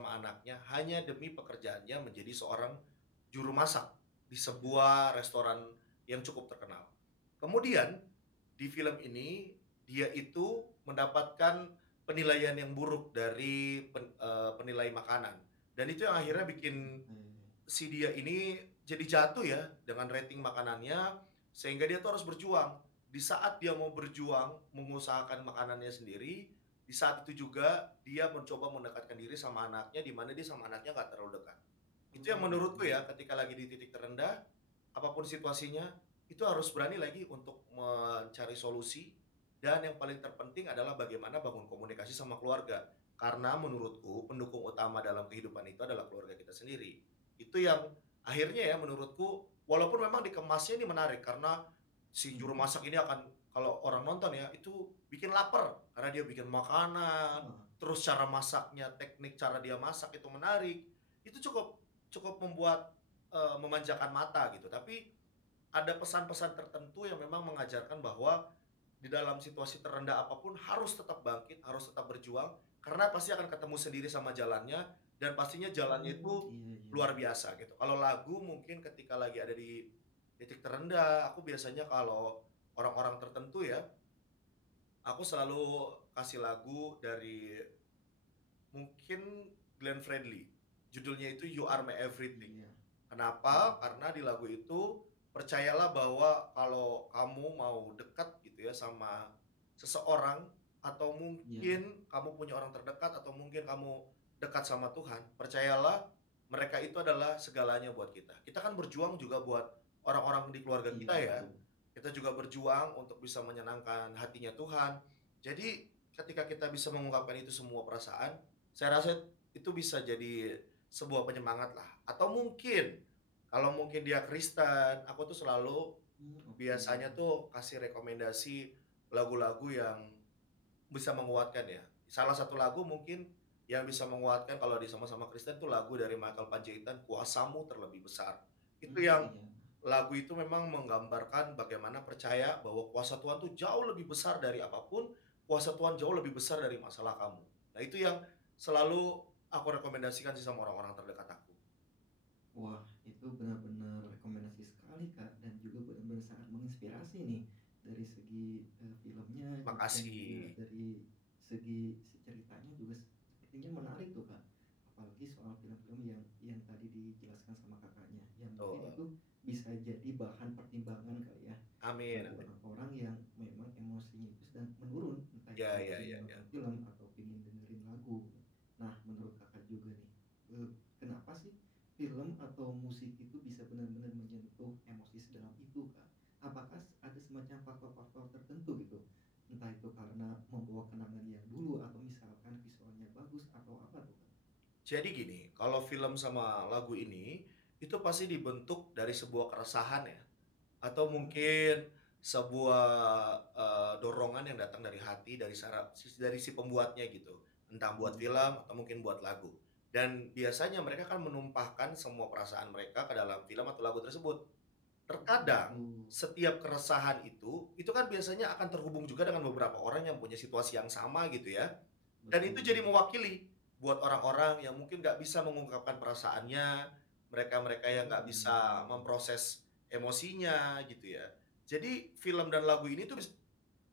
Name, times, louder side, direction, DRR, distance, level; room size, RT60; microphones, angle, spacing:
voice 1, 0.0-2.8 3.3-3.8 4.3-5.7 6.1-6.2 6.6-6.9 7.4-8.0 8.6-9.5 9.9-11.7 12.1-15.4 15.8-17.0 17.7-21.1 21.5-22.8 23.1-26.4 26.9-31.5 32.2-33.0 33.3-33.7 33.9-34.4 34.9-35.9 36.4-37.4 37.7-39.1 39.6-42.8 43.2-46.9 47.5-47.9 48.2-49.4 49.7-51.6 52.1-53.3 53.5-54.8 55.2-57.4 57.8-58.9 59.2-60.7 61.3-61.6 62.2-62.8 63.3-65.0 65.7-68.4 69.0-72.5 72.8-74.8 75.2-76.4 76.9-78.8 79.1-79.8 80.6-82.3 82.8-83.8 85.0-87.7 88.7-89.5 89.8-90.4 90.9-92.5 93.1-94.9 95.3-98.2 98.6-99.3 99.8-100.5 100.8-104.0 104.5-106.0 106.5-109.6 110.0-111.4 112.0-115.0 115.4-115.8 116.4-118.4 118.8-119.2 119.6-120.6 120.9-123.0 123.5-125.9 126.6-128.7 129.1-130.2 130.9-131.8 132.1-133.3 133.7-138.3 138.9-139.3 139.8-145.1 145.5-147.4 147.7-148.2 148.6-149.2 149.5-151.1 159.8-160.5 168.6-168.9 171.8-172.3 175.6-176.2 194.9-197.4 197.9-200.2 200.8-201.9 202.2-205.8 206.2-207.4 207.7-209.5 209.9-214.3 215.1-215.8 216.1-221.7 222.3-223.4 223.8-226.9 227.3-229.5 229.9-231.3 231.7-233.3, left 3 dB, 65° left, 6 dB, 1.2 m, -36 dB
voice 2, 4.4-4.8 16.2-17.5 32.1-33.0 52.3-52.6 57.3-57.6 75.9-77.1 91.3-91.8 92.3-92.8 93.5-93.7 101.4-101.8 110.9-111.5 126.2-127.2 138.8-139.5 152.5-161.0 161.4-163.0 163.5-164.4 165.0-169.1 169.4-171.6 172.1-178.4 178.8-180.1 180.5-180.7 181.0-181.5 182.0-186.0 186.4-189.0 189.5-194.3 201.0-201.7 208.0-208.5 215.1-216.2 222.2-222.8 227.9-229.0, equal, 40° right, -1 dB, 3.0 m, -50 dB
8.3 x 5.5 x 4.3 m, 0.35 s
head